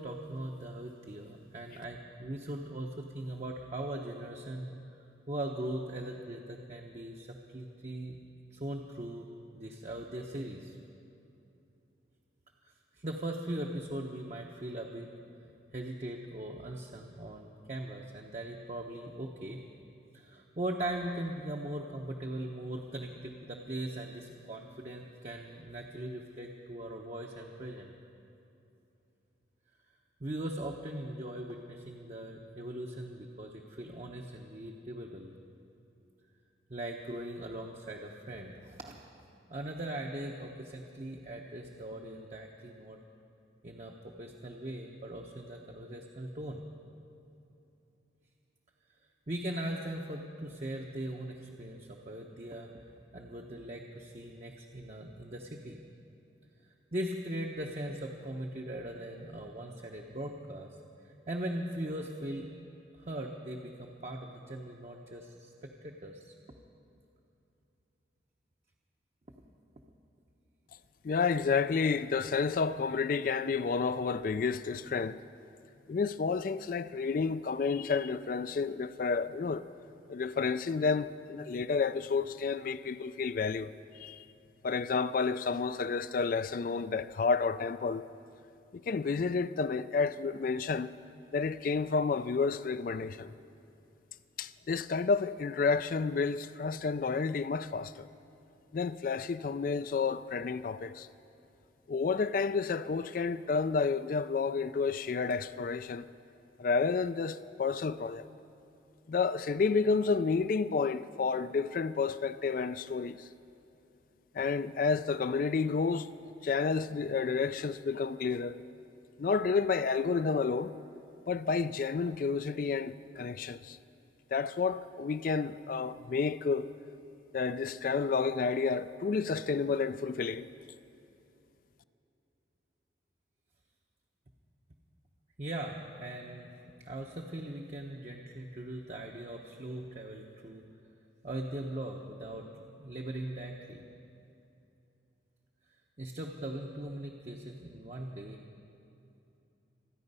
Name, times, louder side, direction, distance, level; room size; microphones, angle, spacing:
voice 1, 0.0-4.7 5.3-8.2 8.5-9.3 9.5-10.8 12.9-15.1 15.7-19.6 20.1-27.9 30.2-35.3 36.7-39.0 39.5-43.0 43.6-43.9 44.2-46.6 49.3-52.8 53.1-55.8 56.9-60.7 61.0-62.5 62.9-65.5 65.8-66.3 135.4-136.5 136.8-140.6 141.2-142.4 142.8-143.8 146.0-148.4, right 1 dB, 35° right, 0.8 m, -40 dB
voice 2, 71.0-75.2 75.9-79.7 80.1-83.7 84.0-84.2 84.6-88.0 88.7-90.9 91.3-93.3 94.4-98.1 98.7-101.1 101.9-106.1 106.6-108.3 109.1-113.3 114.3-116.1 116.4-118.6 119.2-120.7 121.3-123.8 124.3-126.7 127.3-130.5, left 5 dB, 45° left, 0.3 m, -30 dB
27.0 x 9.8 x 5.5 m
head